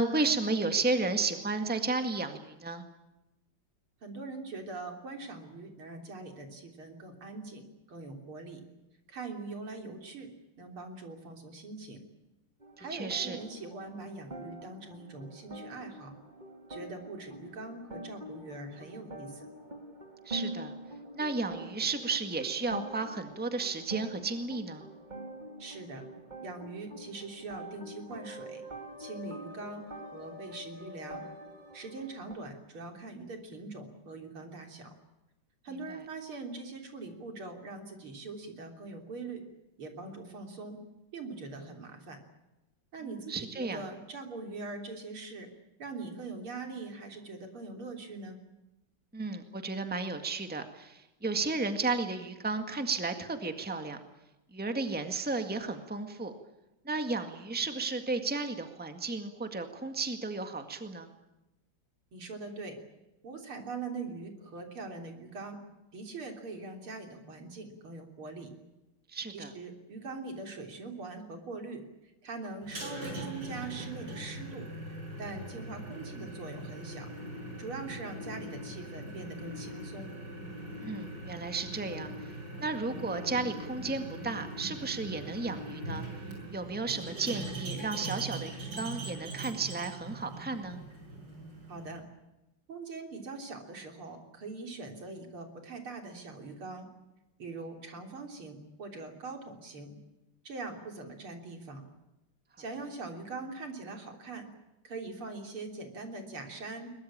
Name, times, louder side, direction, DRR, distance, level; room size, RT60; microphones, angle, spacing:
voice 1, 0.0-2.8 12.8-13.4 20.2-20.7 21.1-24.8 43.0-43.8 49.1-54.0 54.5-56.3 56.8-61.1 69.1-69.5 80.8-82.1 82.6-86.0 86.5-90.8, right 3 dB, 5° right, 6 dB, 1.7 m, -33 dB
voice 2, 4.0-8.6 9.1-10.3 10.6-12.0 12.8-16.1 16.7-19.5 25.6-26.0 26.4-28.6 29.0-29.8 30.1-31.2 31.7-34.9 35.6-39.4 39.8-40.8 41.1-42.2 42.9-45.5 45.8-48.4 62.1-62.8 63.2-65.6 65.9-68.5 69.3-71.8 72.2-77.1 77.6-80.1 91.7-92.1 92.7-96.9 97.4-100.0 100.4-101.8 102.6-104.5 104.8-106.9, right 3 dB, 80° right, 4 dB, 4.2 m, -42 dB
sound 1, 12.6-32.3, right 1 dB, 20° right, 2.5 m, -45 dB
sound 2, 72.6-92.0, right 1 dB, 55° right, 6.6 m, -41 dB
22.0 x 21.5 x 8.8 m, 0.98 s
omnidirectional pair, 2.3 m